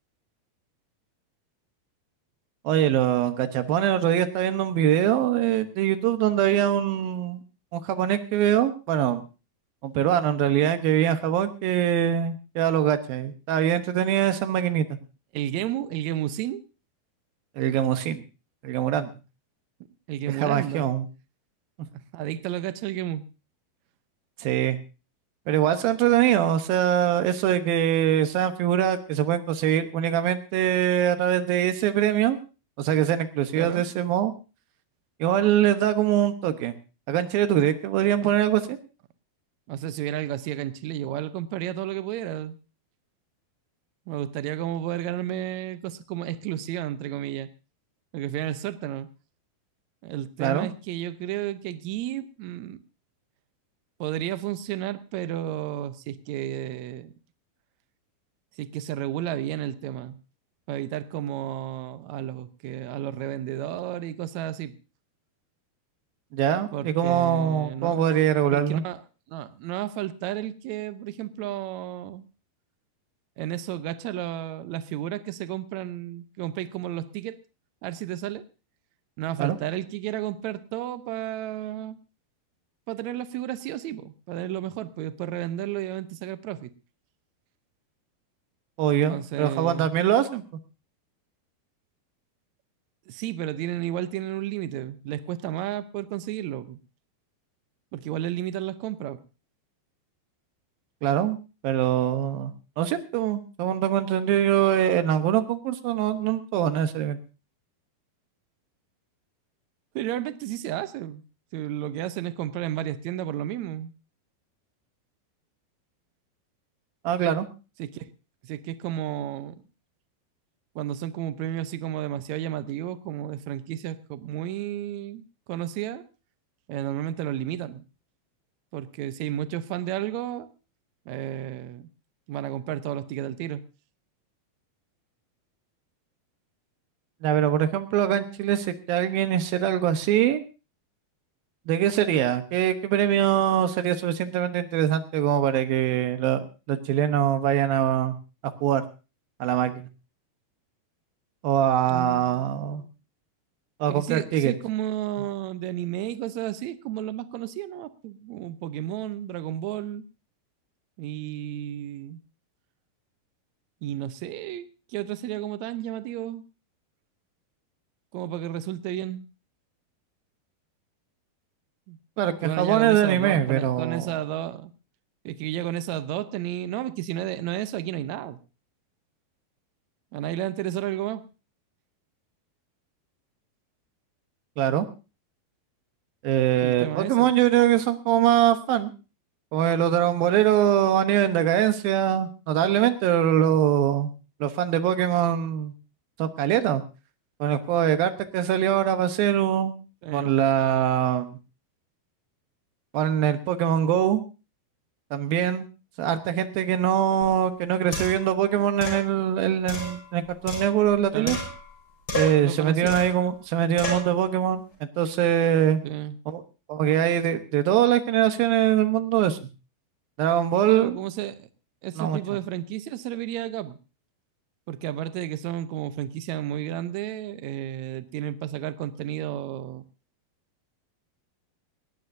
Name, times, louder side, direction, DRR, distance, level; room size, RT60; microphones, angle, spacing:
voice 1, 2.6-7.4 7.7-9.2 9.8-14.9 17.6-18.2 18.6-19.1 20.3-21.1 24.4-24.8 25.5-32.4 32.8-34.3 35.2-36.7 37.1-38.8 50.4-50.7 66.3-68.8 79.4-79.6 88.8-90.4 101.0-101.4 101.6-107.2 117.0-117.5 137.2-140.4 141.7-148.2 148.6-148.8 149.4-149.9 151.4-152.8 153.8-154.5 172.2-174.1 184.6-184.9 186.2-188.9 189.5-194.1 194.4-195.7 196.2-196.8 197.4-199.7 200.1-201.4 202.9-204.2 205.1-205.7 206.0-211.4 212.1-215.8 216.3-216.4 216.7-219.4 220.2-221.0 222.0-222.2, right 11 dB, 75° right, 10 dB, 2.8 m, -23 dB
voice 2, 15.3-16.6 20.1-20.9 22.1-23.2 33.5-33.8 38.2-38.3 39.7-42.6 44.1-47.5 48.1-49.1 50.0-52.8 54.0-57.1 58.6-60.2 60.7-64.8 66.7-68.0 68.5-69.0 69.3-72.3 73.4-77.4 77.8-78.4 79.2-82.0 82.9-86.7 89.1-89.9 93.1-96.8 97.9-99.2 109.9-111.2 111.5-113.9 117.8-118.1 118.4-119.6 120.7-125.2 125.5-126.0 126.7-127.8 128.7-130.5 131.1-131.9 132.3-133.6 151.9-152.9 153.9-160.0 161.0-162.2 163.8-166.4 168.1-169.3 171.9-172.0 172.4-174.7 175.2-178.4 180.1-181.2 186.6-187.3 200.0-200.3 211.1-211.5 212.3-213.0 215.8-216.2 220.7-221.5 221.8-223.8 224.7-229.8, right 12 dB, 90° right, 12 dB, 1.6 m, -32 dB
sound 1, 207.2-207.3 207.9-208.3 208.8-209.0 209.7-211.0 211.3-211.8 212.1-212.5 212.9-213.2 213.8-214.1, left 1 dB, 30° left, 5.8 m, -31 dB
19.0 x 18.0 x 2.7 m, 0.32 s
omnidirectional pair, 4.4 m